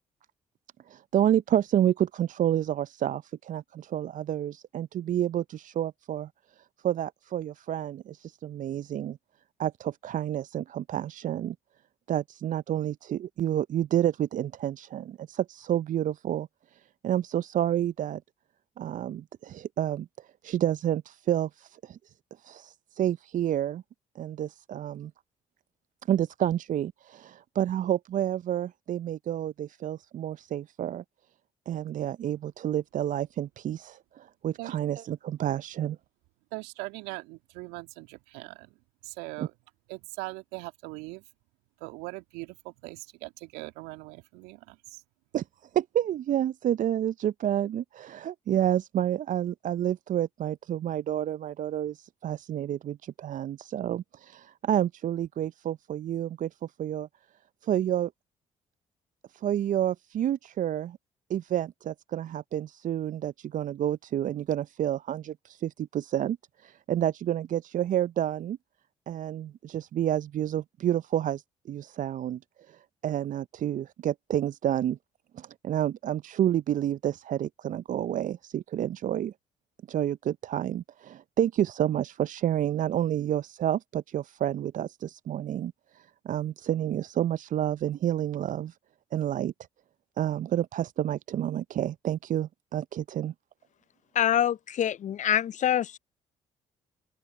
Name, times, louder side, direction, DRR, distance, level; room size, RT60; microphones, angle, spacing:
voice 1, 0.9-6.3 6.8-9.2 9.6-11.6 12.1-16.5 17.0-18.2 18.8-22.0 22.4-23.8 24.2-25.1 26.1-31.0 31.7-36.0 39.4-39.5 45.3-45.4 45.7-57.1 57.6-58.1 59.3-61.0 61.3-68.6 69.1-72.4 72.7-75.0 75.3-79.3 79.9-88.8 89.1-89.5 90.2-93.3, right 11 dB, 50° right, 0.6 m, -29 dB
voice 2, 36.5-38.7 39.0-39.5 39.9-41.2 41.8-45.0, right 23 dB, 75° right, 2.2 m, -40 dB
voice 3, 94.2-96.0, left 10 dB, 45° left, 0.5 m, -25 dB
open air
hypercardioid pair, 45°, 17 cm